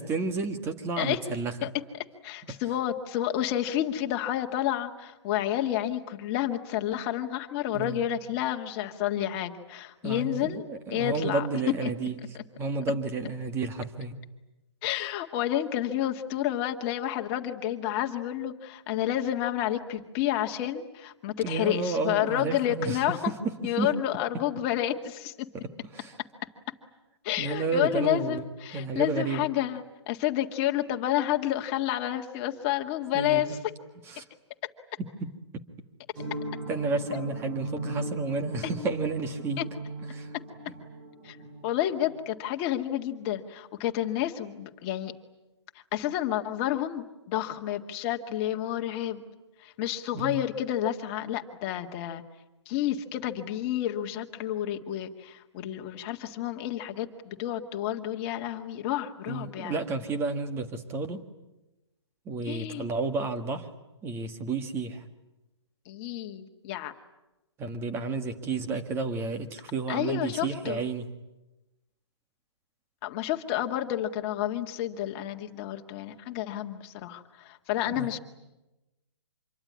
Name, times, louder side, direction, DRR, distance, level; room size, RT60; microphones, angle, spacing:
voice 1, 0.0-1.7 2.5-2.6 7.7-8.1 10.0-12.2 12.6-14.2 21.4-23.9 25.9-26.2 27.4-28.5 28.7-29.5 33.1-33.6 34.1-34.3 35.0-35.3 36.7-39.6 40.1-40.3 50.1-50.4 59.3-61.2 62.3-63.7 64.0-65.1 67.6-71.1 77.9-78.2, right 4 dB, 15° right, 8 dB, 1.8 m, -31 dB
voice 2, 2.2-10.6 10.9-11.4 11.8-11.9 14.8-23.2 23.6-25.5 27.2-33.6 39.6-39.7 41.2-41.4 41.6-45.1 45.9-49.3 49.6-52.2 52.7-59.8 62.5-62.9 65.9-66.9 69.9-70.8 73.0-78.2, left 12 dB, 30° left, 4 dB, 1.9 m, -30 dB
sound 1, 36.1-42.4, right 1 dB, 45° right, 6.8 m, -38 dB
26.5 x 22.5 x 9.7 m, 1.0 s
hypercardioid pair, 150°, 15 cm